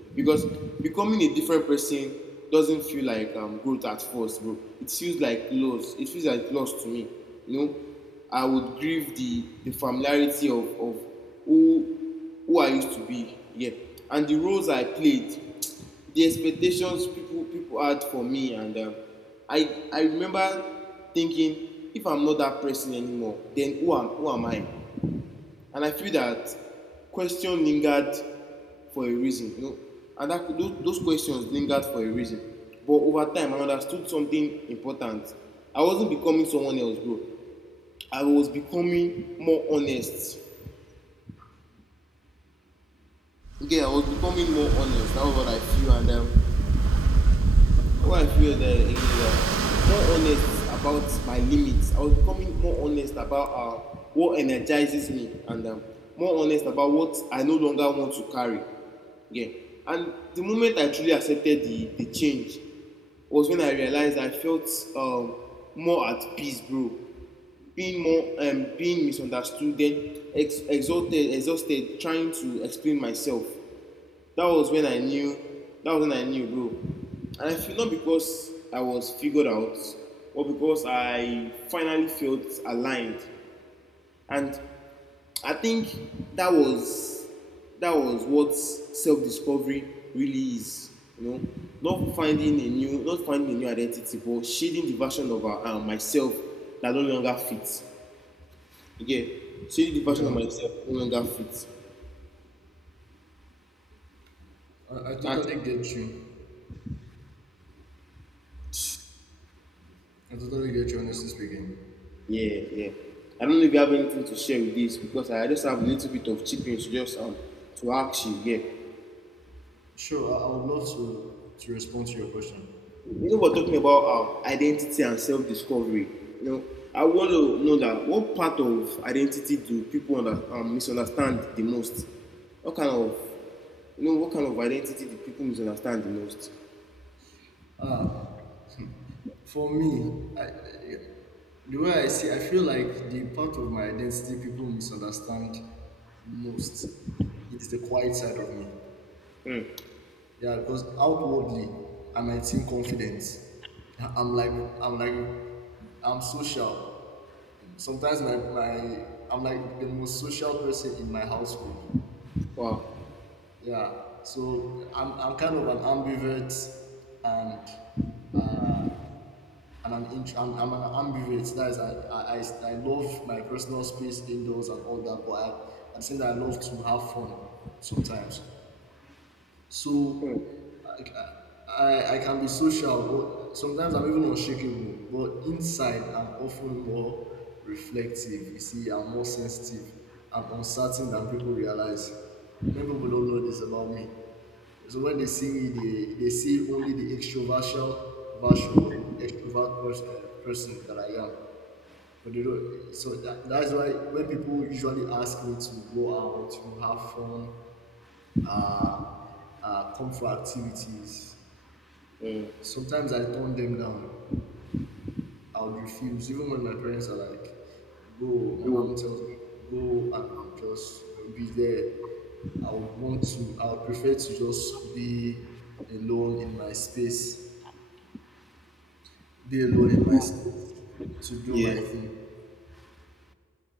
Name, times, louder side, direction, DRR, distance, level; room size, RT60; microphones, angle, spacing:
voice 1, 0.0-2.2 2.5-7.1 7.5-7.8 8.3-11.0 11.5-11.9 12.5-13.8 14.1-15.3 15.6-15.9 16.1-19.0 19.5-20.6 21.1-21.6 21.9-25.2 25.7-26.4 27.1-28.2 29.0-29.8 30.2-32.4 32.9-35.2 35.7-37.2 38.1-40.4 43.6-46.3 46.7-47.1 48.0-49.4 49.8-53.8 54.1-55.8 56.2-58.6 59.3-59.5 59.9-62.6 63.3-65.3 65.8-67.0 67.8-70.0 70.3-73.5 74.4-75.4 75.8-79.9 80.3-83.2 84.3-84.6 85.4-87.2 87.8-89.9 90.1-90.9 91.2-96.4 96.8-97.8 99.0-99.3 99.7-101.6 105.2-105.4 106.9-107.0 108.7-109.0 112.3-112.9 113.4-117.4 117.8-118.7 123.0-126.1 126.4-126.7 126.9-132.0 132.6-133.2 134.0-136.3 137.9-138.1 139.2-139.3 146.6-147.3 149.4-149.7 161.9-162.0 162.3-163.0 168.0-169.0 177.9-178.1 180.2-180.4 192.6-193.1 198.5-198.8 208.4-208.9 212.2-212.5 214.3-214.4 214.7-215.3 218.6-218.9 222.4-222.7 229.7-230.3 231.0-231.1 231.5-231.8, equal, ahead, 6 dB, 1.0 m, -26 dB
Ocean, 43.6-53.5, right 3 dB, 75° right, 0.7 m, -22 dB
voice 2, 100.0-100.4 104.8-106.2 109.8-109.9 110.3-111.7 120.0-121.3 121.6-122.7 137.4-137.5 137.8-138.1 138.8-139.0 139.5-141.1 141.7-145.6 146.2-146.8 147.7-148.7 150.4-151.7 152.1-153.4 154.0-155.3 155.8-156.8 157.6-161.8 163.6-164.0 164.2-166.7 167.2-167.8 168.3-168.9 169.8-175.6 175.9-177.4 177.8-178.3 179.7-180.2 180.8-181.3 181.7-187.2 187.6-189.9 190.3-192.1 192.7-194.1 194.8-198.0 198.3-198.9 199.2-201.3 202.2-207.5 208.5-209.0 209.6-211.3 212.6-214.1 215.5-217.4 218.0-219.3 219.7-221.9 222.6-225.4 225.9-227.4 229.4-230.3 231.2-232.1, right 2 dB, 45° right, 6 dB, 1.9 m, -30 dB
30.0 x 22.5 x 8.5 m, 2.3 s
head